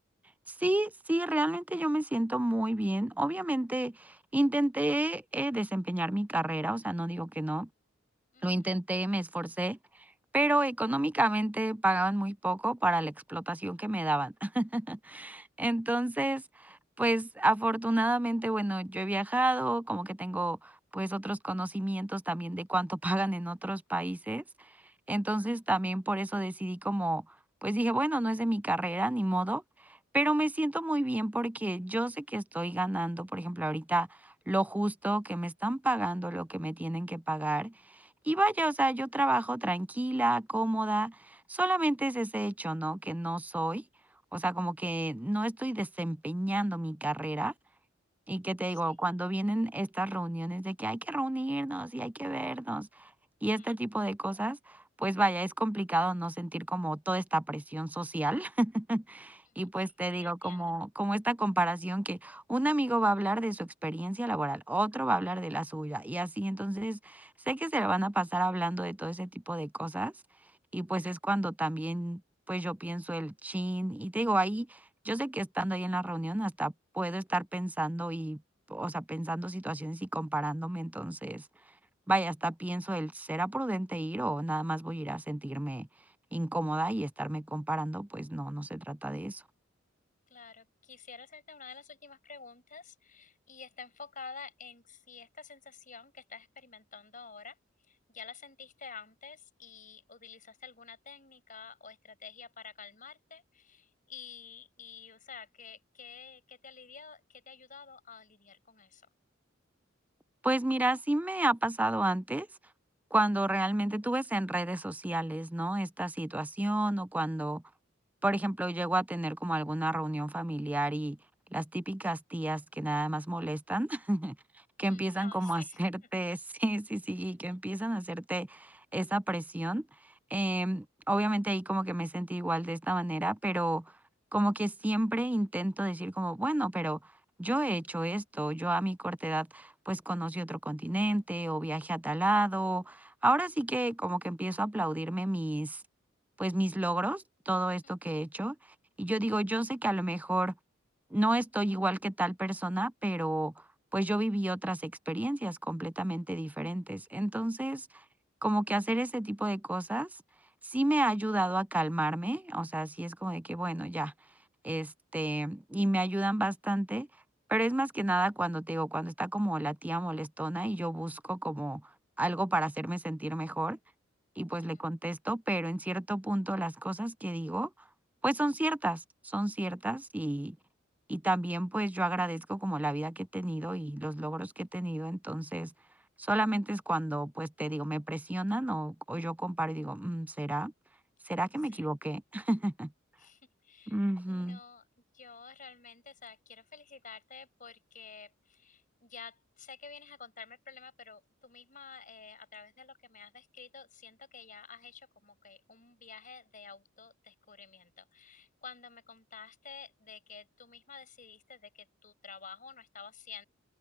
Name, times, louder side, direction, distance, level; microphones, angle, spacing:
voice 1, 0.5-7.7 8.4-9.8 10.3-24.4 25.1-27.3 27.6-43.8 44.3-47.5 48.3-53.1 53.4-70.1 70.7-72.2 72.5-78.4 78.7-81.4 82.1-85.9 86.3-89.4 110.4-112.5 113.1-117.6 118.2-121.2 121.5-124.4 124.8-129.9 130.3-133.8 134.3-137.0 137.4-145.8 146.4-148.6 149.0-150.5 151.1-153.5 153.9-157.9 158.4-160.1 160.6-164.1 164.6-167.1 167.5-171.8 172.2-173.8 174.4-177.7 178.2-180.6 181.1-185.7 186.2-190.7 191.3-192.9 193.9-194.6, right 1 dB, 10° right, 0.4 m, -31 dB
voice 2, 8.3-8.7 15.3-15.4 25.3-25.4 48.7-49.0 53.6-53.7 59.8-60.7 70.9-71.0 90.3-97.6 97.9-109.0 124.9-125.9 147.8-148.2 174.5-174.8 191.7-191.9 193.2-194.0 194.3-194.8 195.1-213.4, left 5 dB, 40° left, 7.1 m, -50 dB
head